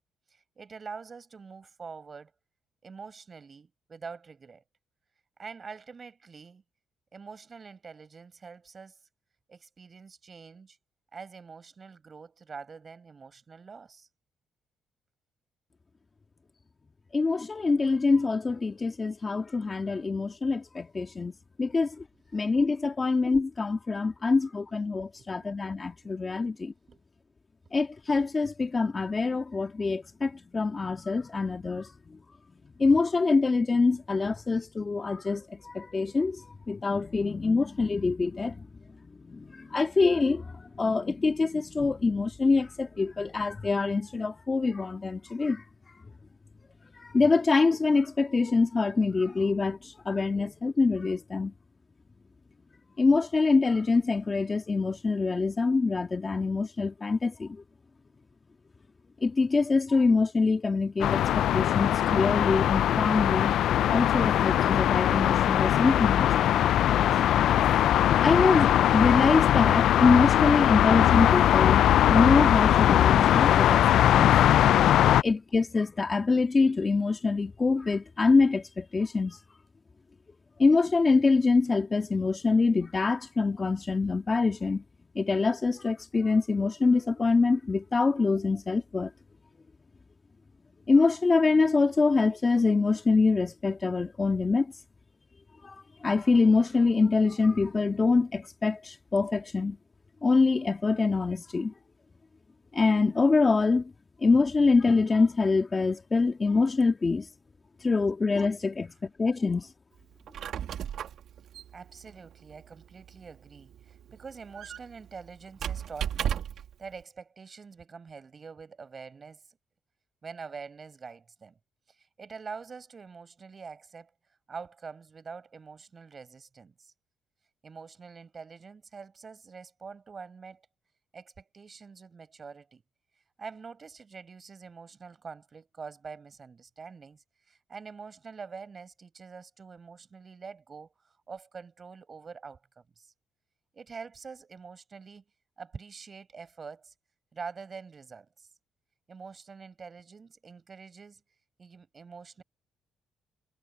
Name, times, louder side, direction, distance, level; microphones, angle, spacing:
voice 1, 0.3-2.3 2.8-4.6 5.4-6.6 7.1-9.0 9.5-10.8 11.1-14.1 21.6-21.9 22.9-23.1 25.1-25.9 26.4-27.0 27.6-27.7 108.9-109.0 111.7-119.4 120.2-121.5 122.0-124.1 124.5-126.9 127.6-130.7 131.1-132.8 133.4-140.9 141.3-143.1 143.7-145.2 145.6-146.9 147.3-148.5 149.1-151.2 151.6-152.4, right 5 dB, 40° right, 6.8 m, -45 dB
voice 2, 17.1-21.3 21.6-21.9 22.3-26.7 27.7-31.9 32.8-36.4 36.7-38.6 39.3-40.5 40.8-45.6 47.0-49.8 50.1-51.5 53.0-57.6 59.2-63.6 63.9-66.3 67.1-67.2 68.2-74.3 75.2-79.4 80.6-84.8 85.2-89.1 90.9-94.7 95.6-95.8 96.0-99.8 100.2-101.7 102.7-103.8 104.2-107.2 107.8-108.9 109.2-109.6, left 4 dB, 30° left, 1.9 m, -25 dB
sound 1, 61.0-75.2, left 11 dB, 75° left, 0.3 m, -21 dB
Squeak, 110.1-116.7, right 9 dB, 70° right, 1.6 m, -36 dB
cardioid pair, 90°, 0 cm